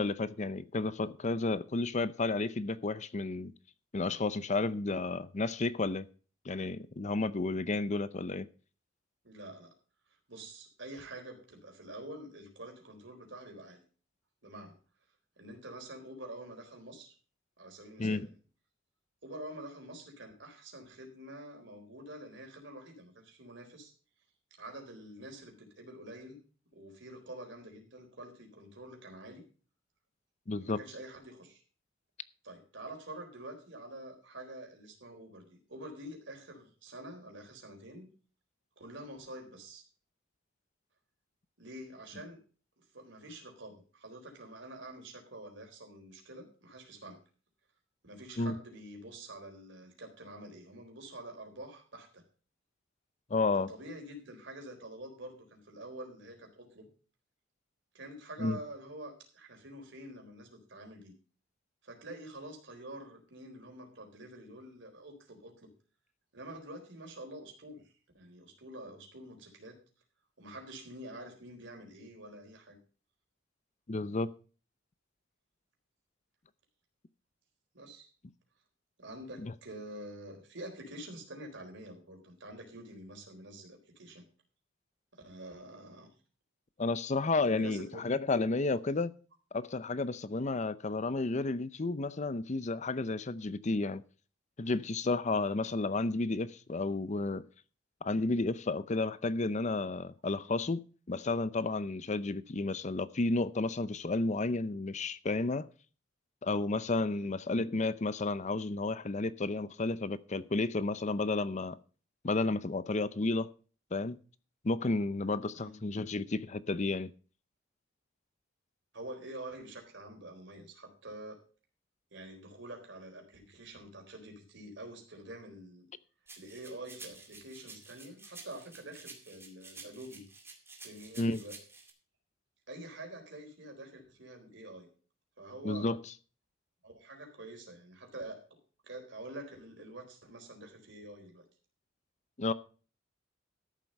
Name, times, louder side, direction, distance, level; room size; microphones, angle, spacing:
voice 1, 0.0-3.5 3.9-6.1 6.4-8.5 18.0-18.3 30.5-30.8 48.4-48.5 53.3-53.7 58.4-58.6 73.9-74.3 79.4-79.5 86.8-89.1 89.5-94.0 94.6-97.4 98.0-100.8 101.1-105.7 106.4-111.8 112.2-113.5 113.9-114.2 114.6-117.1 131.2-131.4 135.6-136.1 142.4-142.5, left 3 dB, 35° left, 0.6 m, -32 dB
voice 2, 9.2-9.7 10.3-13.8 14.4-14.7 15.4-17.1 17.6-18.4 19.2-23.9 24.6-26.4 26.7-29.4 30.6-31.6 32.4-38.1 38.8-39.8 41.6-42.4 42.9-47.2 48.0-52.2 53.7-56.9 57.9-61.1 61.8-65.7 66.3-67.8 68.1-69.8 70.4-72.8 77.7-78.1 79.0-84.3 85.1-86.1 87.4-88.0 107.1-107.3 115.6-115.8 118.9-121.4 122.1-125.9 126.4-130.2 130.8-131.6 132.7-134.9 135.4-135.9 136.8-138.4 138.8-141.4, right 1 dB, 65° right, 4.1 m, -47 dB
sound 1, 126.3-131.9, right 3 dB, 10° right, 2.3 m, -51 dB
13.5 x 7.6 x 5.3 m
head